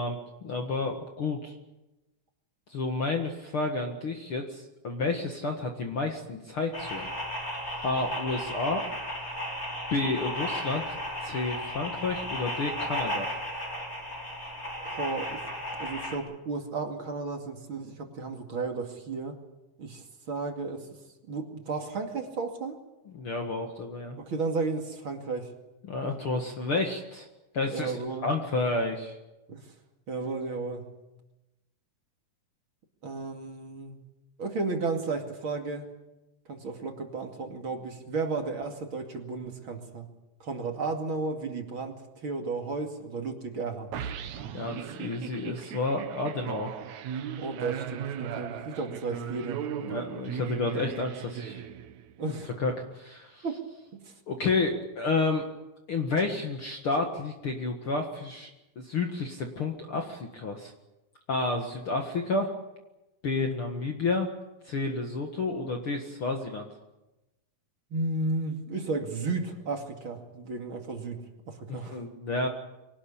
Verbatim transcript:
Aber gut, so meine Frage an dich jetzt, welches Land hat die meisten Zeitzonen? A. U S A, B. Russland, C. Frankreich oder D. Kanada? Boah, ich, also ich glaube, U S A und Kanada sind es nicht. Ich glaube, die haben so drei oder vier. Ich sage, es ist. Wo, war Frankreich zur Auswahl? Ja, war auch dabei, ja. Okay, dann sage ich, es ist Frankreich. Ja, du hast recht. Es ist Jawohl. Frankreich. Jawohl, jawohl. Ähm, okay, eine ganz leichte Frage. Kannst du auf locker beantworten, glaube ich. Wer war der erste deutsche Bundeskanzler? Konrad Adenauer, Willy Brandt, Theodor Heuss oder Ludwig Erhard? Ja, das ist easy. Es war Adenauer. Oh, das stimmt. Ich glaube, das weiß jeder. Ja, ich hatte gerade echt Angst, dass ich verkacke. Okay, ähm, in welchem Staat liegt der geografisch südlichste Punkt Afrikas? A. Südafrika, B. Namibia, C. Lesotho oder D. Swasiland? Hm, Ich sag Südafrika, wegen einfach Südafrika. Ja,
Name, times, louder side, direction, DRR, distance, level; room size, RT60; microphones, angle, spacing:
voice 1, 0.0-1.5 2.7-7.1 7.8-8.9 9.9-10.8 11.2-13.3 23.1-24.2 25.8-27.3 27.5-29.2 44.5-46.7 49.8-51.6 52.6-53.4 54.3-55.5 55.9-58.5 58.8-60.7 61.3-62.5 63.2-64.3 64.6-66.7 71.9-72.5, left 3 dB, 45° left, 3 dB, 2.2 m, -30 dB
sound 1, 6.7-16.2, left 1 dB, 25° left, 5.0 m, -35 dB
voice 2, 14.8-15.4 15.8-19.4 19.8-20.9 21.3-22.8 24.2-25.5 27.7-28.3 29.5-29.6 30.1-30.9 33.0-34.0 34.4-35.9 36.5-40.1 40.4-43.9 47.4-49.6 52.2-52.5 53.4-53.6 53.9-54.1 67.9-72.0, right 3 dB, 40° right, 3 dB, 2.9 m, -33 dB
sound 2, 43.9-52.2, right 8 dB, 65° right, 2.3 m, -37 dB
24.0 x 18.5 x 8.7 m, 1.0 s
omnidirectional pair, 3.8 m